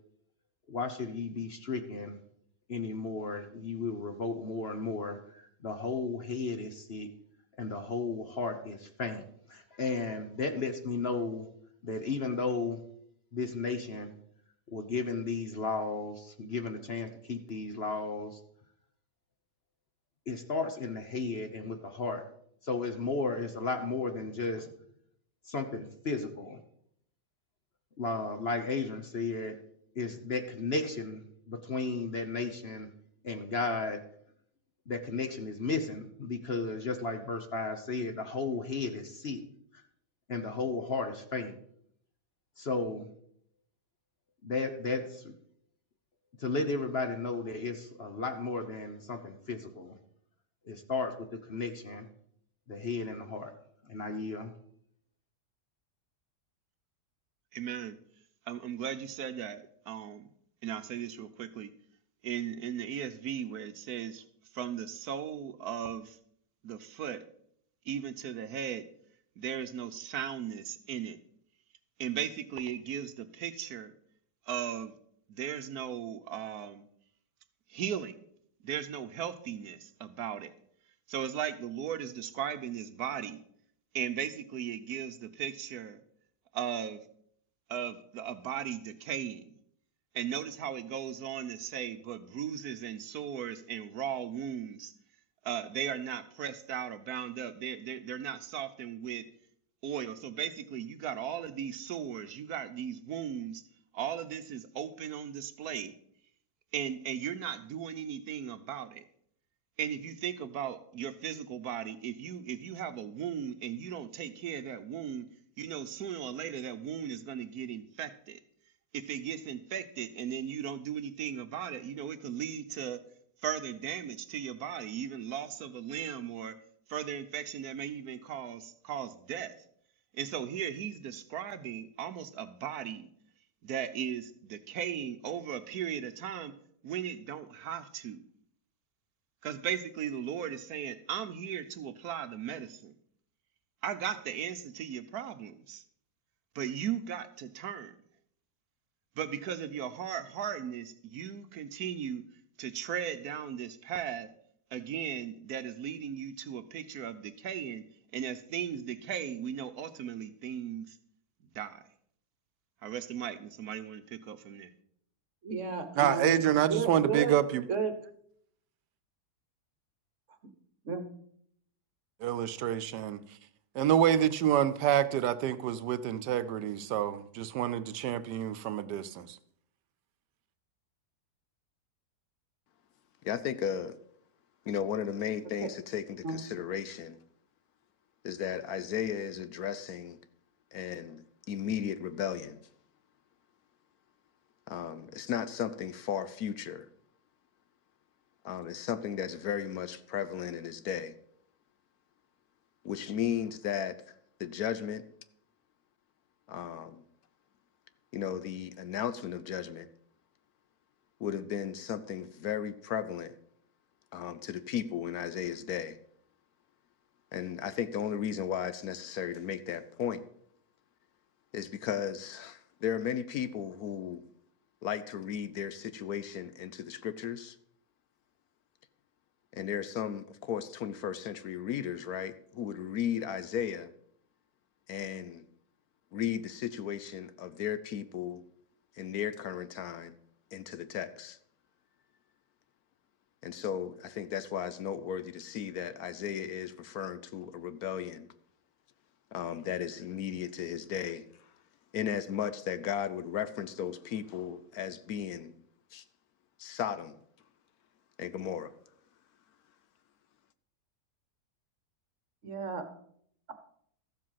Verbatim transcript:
why should ye be stricken anymore? Ye will revolt more and more. The whole head is sick and the whole heart is faint. And that lets me know that even though this nation were given these laws, given the chance to keep these laws, it starts in the head and with the heart. So it's more, it's a lot more than just something physical. Uh, like Adrian said, it's that connection between that nation and God. That connection is missing, because just like verse five said, the whole head is sick and the whole heart is faint. So that that's to let everybody know that it's a lot more than something physical. It starts with the connection, the head and the heart. And I yield. Amen. I'm, I'm glad you said that. Um, and I'll say this real quickly. In, in the E S V, where it says, from the sole of the foot even to the head, there is no soundness in it. And basically it gives the picture of there's no um, healing. There's no healthiness about it. So it's like the Lord is describing his body, and basically it gives the picture of, of a body decaying. And notice how it goes on to say, but bruises and sores and raw wounds, uh, they are not pressed out or bound up. They're, they're, they're not softened with oil. So basically you got all of these sores, you got these wounds, all of this is open on display, and, and you're not doing anything about it. And if you think about your physical body, if you, if you have a wound and you don't take care of that wound, you know, sooner or later that wound is going to get infected. If it gets infected and then you don't do anything about it, you know, it could lead to further damage to your body, even loss of a limb or further infection that may even cause, cause death. And so here he's describing almost a body that is decaying over a period of time when it don't have to. Because basically the Lord is saying, I'm here to apply the medicine. I got the answer to your problems, but you got to turn. But because of your hard-heartedness, you continue to tread down this path, again, that is leading you to a picture of decaying. And as things decay, we know ultimately things die. I rest the mic and somebody want to pick up from there. Yeah. Hi, Adrian, I just good, wanted to big up you. Good. Good. Illustration. And the way that you unpacked it, I think, was with integrity. So just wanted to champion you from a distance. Yeah, I think, uh, you know, one of the main things to take into consideration is that Isaiah is addressing an immediate rebellion. Um, it's not something far future. Um, it's something that's very much prevalent in his day, which means that the judgment, um, you know, the announcement of judgment would have been something very prevalent um, to the people in Isaiah's day. And I think the only reason why it's necessary to make that point is because there are many people who like to read their situation into the scriptures. And there are some, of course, twenty-first century readers, right, who would read Isaiah and read the situation of their people in their current time into the text. And so I think that's why it's noteworthy to see that Isaiah is referring to a rebellion um, that is immediate to his day, in as much that God would reference those people as being Sodom and Gomorrah. Yeah,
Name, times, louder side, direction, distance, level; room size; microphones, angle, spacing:
voice 1, 0.7-2.2 2.7-7.1 7.6-9.2 9.5-11.5 11.8-12.8 13.3-14.1 14.7-18.4 20.3-22.2 22.6-24.7 25.5-26.6 28.0-29.6 29.9-32.9 33.2-34.0 34.9-39.4 40.3-41.5 42.6-43.1 44.4-45.3 46.4-50.0 50.7-52.1 52.7-53.5 53.8-54.5, left 4 dB, 45° left, 1.0 m, -34 dB
voice 2, 57.5-58.0 58.5-60.3 60.6-61.7 62.2-64.3 64.5-66.2 66.6-67.2 67.9-68.8 69.4-71.2 72.0-73.9 74.5-74.9 75.3-76.9 77.7-78.2 78.6-80.5 81.1-83.4 83.9-86.0 86.5-87.0 87.7-89.5 90.1-94.9 95.4-99.3 99.8-103.6 103.9-105.9 106.7-109.0 109.8-115.3 115.6-118.4 118.9-123.0 123.4-126.6 126.9-129.5 130.1-133.1 133.6-136.5 136.8-138.2 139.4-142.9 143.8-145.8 146.5-147.9 149.2-152.2 152.6-154.3 154.7-157.8 158.1-161.0 161.4-161.8 162.8-164.7, right 9 dB, 70° right, 1.2 m, -37 dB
voice 3, 165.4-166.4 166.7-167.3 167.7-167.9 170.8-171.1 185.6-185.7 186.2-186.4 262.4-262.9, right 5 dB, 50° right, 1.4 m, -32 dB
voice 4, 165.9-167.7 172.2-173.2 173.7-179.4, right 11 dB, 85° right, 1.3 m, -27 dB
voice 5, 183.2-184.0 184.7-187.2 188.2-190.2 190.7-191.2 191.5-192.6 194.7-196.9 198.4-201.1 202.8-204.0 204.4-205.0 206.5-207.0 208.1-209.9 211.2-213.3 214.1-216.0 217.3-220.2 221.5-224.2 224.8-227.6 229.5-233.9 234.9-235.5 236.1-238.4 238.9-240.2 240.5-241.4 243.4-248.3 249.3-251.3 251.9-255.5 255.9-256.0 256.6-257.1 258.2-258.7, left 9 dB, 70° left, 1.1 m, -35 dB
13.5 x 7.5 x 5.7 m
omnidirectional pair, 1.8 m